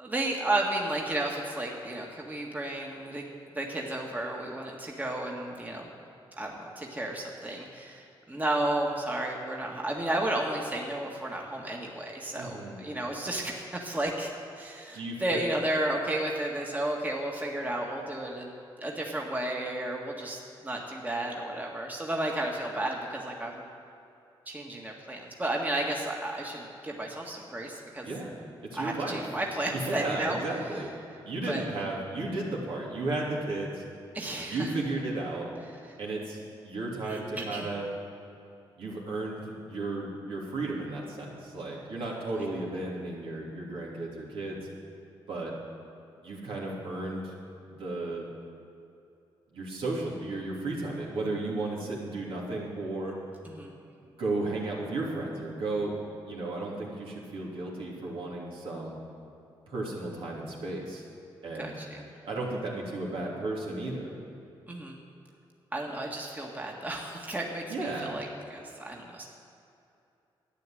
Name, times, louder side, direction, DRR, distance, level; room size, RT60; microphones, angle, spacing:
voice 1, 0.0-3.2 3.5-5.9 6.4-18.5 18.8-23.7 24.4-28.1 28.7-30.4 31.4-31.6 34.1-34.7 37.1-37.7 53.4-53.7 61.6-62.2 64.7-65.0 65.7-69.3, right 1 dB, 20° right, -1 dB, 1.7 m, -33 dB
voice 2, 12.3-12.8 14.9-15.4 28.0-28.3 28.7-29.2 29.7-30.9 31.2-33.8 34.5-35.5 36.0-37.9 38.8-44.7 45.3-45.5 46.2-47.3 47.7-48.3 49.5-53.2 54.0-56.0 56.3-58.9 59.7-61.0 61.4-61.7 62.2-64.1 67.7-68.1, right 2 dB, 75° right, -4 dB, 3.1 m, -34 dB
12.0 x 9.5 x 7.8 m, 2.6 s
cardioid pair, 90°, 9 cm